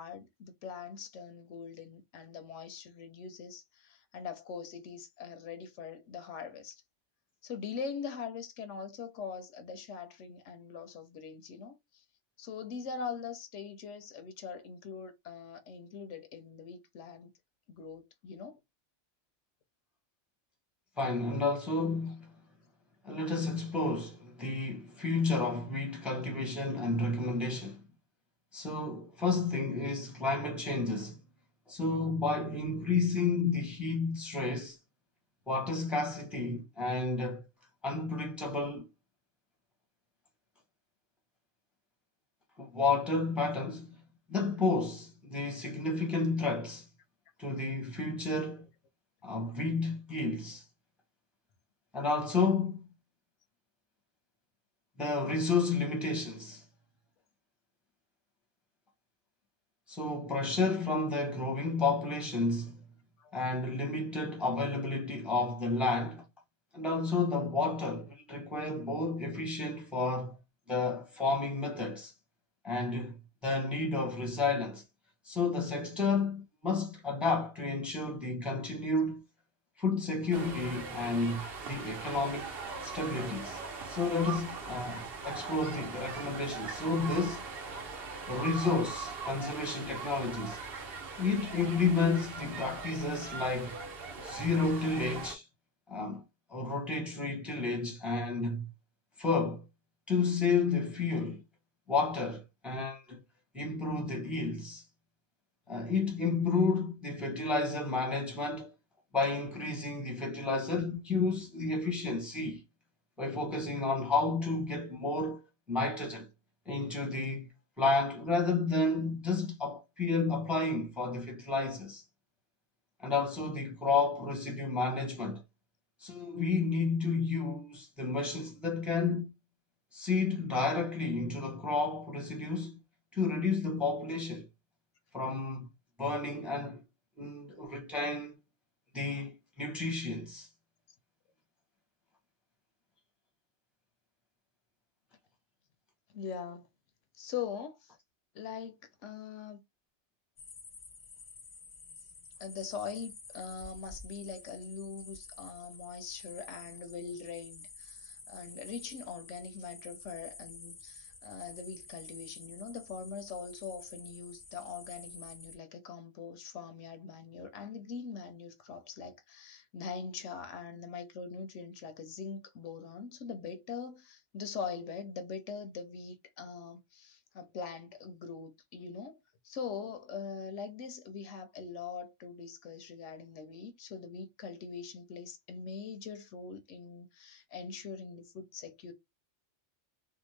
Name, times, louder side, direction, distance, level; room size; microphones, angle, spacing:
voice 1, 0.0-6.8 7.4-12.0 12.4-17.3 17.7-18.6 63.2-63.4 146.1-146.7 147.2-148.0 148.3-149.6 152.4-188.9, left 6 dB, 80° left, 0.9 m, -42 dB
voice 2, 21.0-22.3 23.0-27.8 28.5-31.2 31.7-34.8 35.5-37.4 37.8-38.9 42.6-43.9 44.3-46.9 47.4-48.7 49.2-50.6 51.9-52.9 55.0-56.6 59.9-62.8 63.3-66.2 66.7-70.4 70.7-72.1 72.6-74.8 75.2-79.2 79.8-82.5 82.8-83.6 83.9-87.4 88.3-90.6 91.2-93.8 94.2-95.4 95.9-96.2 96.5-98.7 99.2-99.6 100.1-101.4 101.9-103.2 103.5-104.8 105.7-108.7 109.1-112.6 113.2-115.4 115.7-116.3 116.7-117.5 117.8-122.0 123.0-125.4 126.0-129.3 129.9-132.8 133.1-134.5 135.1-135.7 136.0-136.8 137.2-138.3 138.9-140.5, left 3 dB, ahead, 0.7 m, -31 dB
sound 1, 80.3-95.3, right 4 dB, 60° right, 0.9 m, -41 dB
sound 2, 150.4-165.6, left 4 dB, 45° left, 0.6 m, -50 dB
2.7 x 2.1 x 3.1 m
omnidirectional pair, 1.2 m